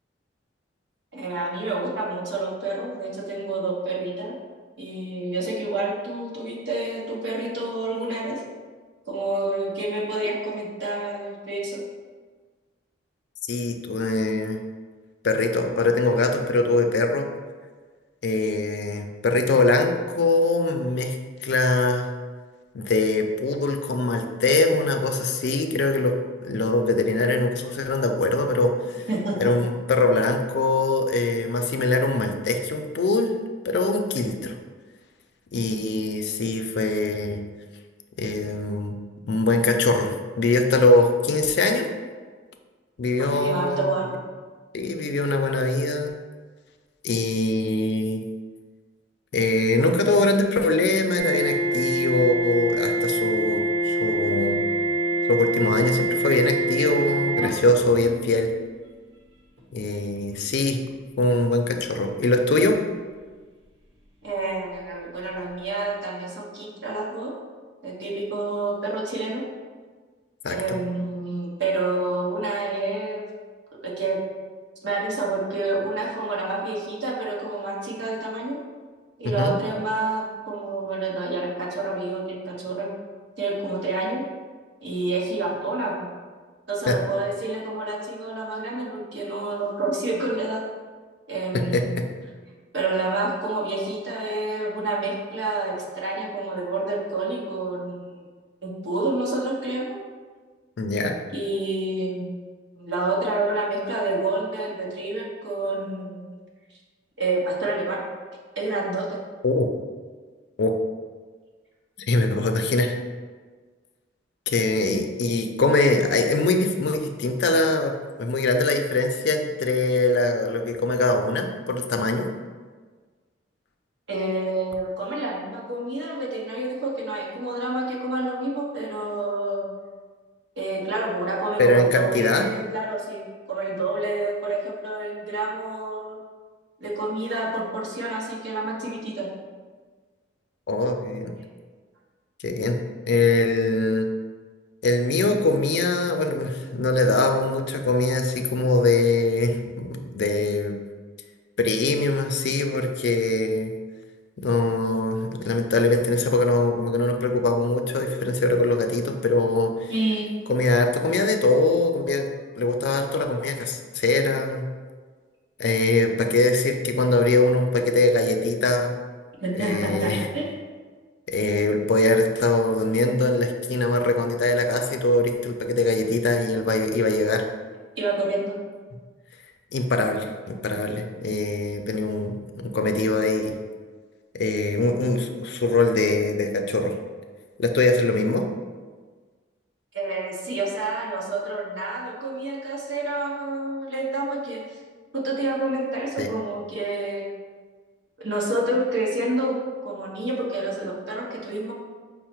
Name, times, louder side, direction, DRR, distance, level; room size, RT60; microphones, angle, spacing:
voice 1, 1.1-4.3 4.8-8.4 9.1-11.8 29.1-29.5 43.2-44.1 64.2-67.3 67.8-69.4 70.5-73.2 73.7-74.2 74.8-78.6 79.2-82.9 83.4-84.2 84.8-86.1 86.7-90.6 91.3-92.2 92.7-98.2 98.6-100.0 101.3-102.4 102.8-106.3 107.2-108.0 108.6-109.2 124.1-129.7 130.6-133.2 133.5-136.2 136.8-139.3 159.9-160.3 169.4-170.5 178.0-178.5 189.9-194.6 195.1-197.3 198.2-199.5 199.8-201.7, right 2 dB, 70° right, -3 dB, 1.0 m, -28 dB
voice 2, 13.5-14.6 15.2-17.3 18.2-21.1 21.4-22.1 22.7-26.2 26.4-29.0 29.4-33.3 33.6-34.6 35.5-37.4 38.2-38.9 39.3-41.9 43.0-43.9 44.7-46.1 47.0-48.2 49.3-54.6 55.3-58.5 59.7-60.8 61.2-62.8 70.4-70.8 79.2-79.5 86.9-87.0 91.7-91.8 100.8-101.2 109.4-109.7 110.6-110.7 112.1-112.9 114.5-117.9 118.2-122.3 131.6-132.5 140.7-141.3 142.4-142.8 143.1-144.1 144.8-150.8 151.6-153.7 154.4-159.9 160.5-162.3 162.6-164.6 165.6-168.9 169.6-170.2 171.3-177.4 179.7-183.5 184.3-187.0 187.6-188.5 196.2-196.3, left 2 dB, 60° left, 5 dB, 0.4 m, -22 dB
sound 1, 51.2-58.5 59.6-59.8 60.3-60.6 62.7-62.8, right 1 dB, 85° right, 1.1 m, -25 dB
5.4 x 2.0 x 4.4 m, 1.4 s
head